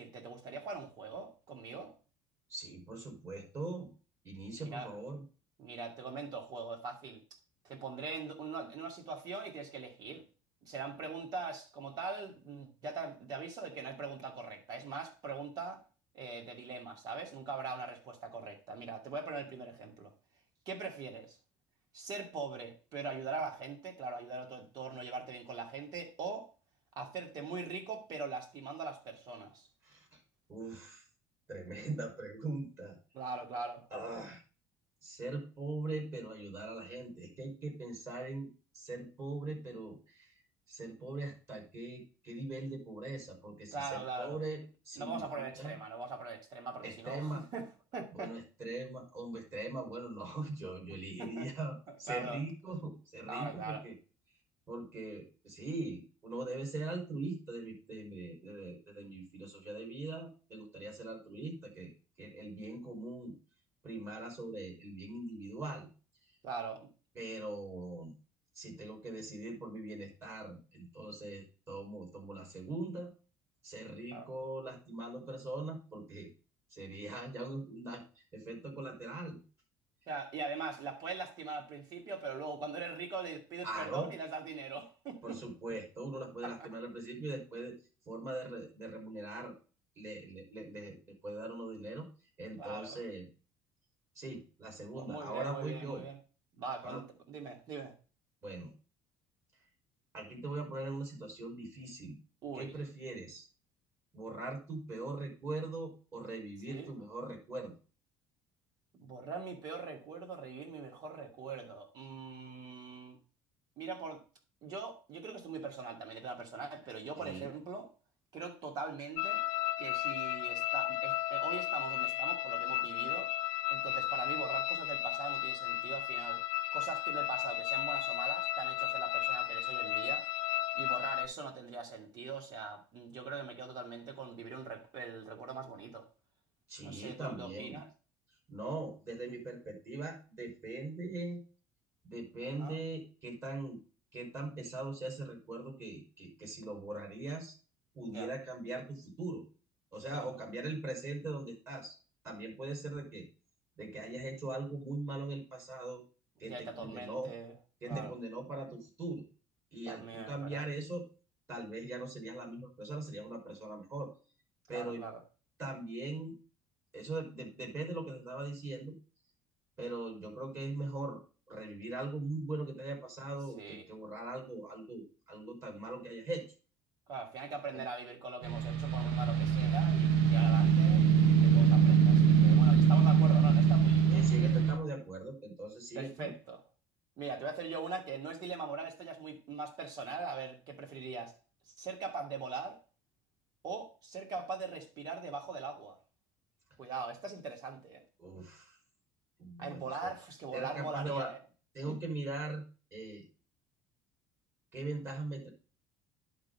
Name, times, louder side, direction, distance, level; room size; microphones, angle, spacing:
voice 1, 0.0-1.9 4.5-4.9 5.6-7.4 7.6-10.2 10.6-15.8 16.1-20.1 20.7-21.4 21.9-26.5 27.0-29.7 33.1-33.9 43.7-44.4 45.0-47.7 47.9-48.3 51.2-51.5 51.9-52.4 53.3-53.8 66.4-66.9 74.1-74.3 80.1-85.4 86.4-86.7 92.6-93.0 95.0-96.2 96.6-97.9 102.4-102.7 106.7-106.9 108.9-113.2 113.8-114.2 114.6-117.9 118.3-119.4 119.8-123.3 123.7-126.4 126.7-130.3 130.7-136.1 136.8-137.9 142.6-142.8 148.0-148.3 150.1-150.4 156.5-157.5 157.9-158.1 159.9-160.6 164.7-165.2 173.5-173.9 177.1-184.7 186.0-186.6 187.2-191.3 191.8-192.8 193.6-196.0 196.8-198.0 199.6-201.4 201.9-202.0, right 4 dB, 55° right, 2.4 m, -42 dB
voice 2, 2.5-3.9 4.2-5.2 29.8-30.2 30.5-31.0 31.5-33.0 33.9-34.4 35.0-38.5 38.7-40.3 40.7-45.8 46.8-47.5 48.1-54.0 54.7-61.9 62.2-63.3 63.8-65.9 67.2-68.1 68.6-73.1 73.6-76.3 76.7-79.4 83.6-84.1 85.2-87.7 88.1-89.6 90.0-92.1 92.4-93.3 94.2-96.0 96.8-97.1 98.4-98.7 100.1-102.2 102.5-103.5 104.1-107.8 117.2-117.5 136.7-137.8 138.5-141.4 142.0-143.8 144.1-147.5 147.9-149.4 149.9-152.0 152.2-153.3 153.8-156.0 156.4-157.3 157.8-159.3 159.7-161.1 161.5-164.1 164.7-165.0 165.6-166.4 166.9-168.9 169.8-171.2 171.5-176.4 177.7-177.8 184.1-186.3 198.2-198.8 199.4-200.1 200.5-201.3 201.7-202.6 202.9-203.2 204.7-205.5, right 2 dB, 35° right, 5.2 m, -41 dB
sound 1, 119.2-131.3, left 16 dB, 80° left, 0.5 m, -34 dB
sound 2, 178.4-184.8, right 7 dB, 85° right, 1.0 m, -24 dB
11.0 x 4.0 x 5.5 m
cardioid pair, 120°, 8 cm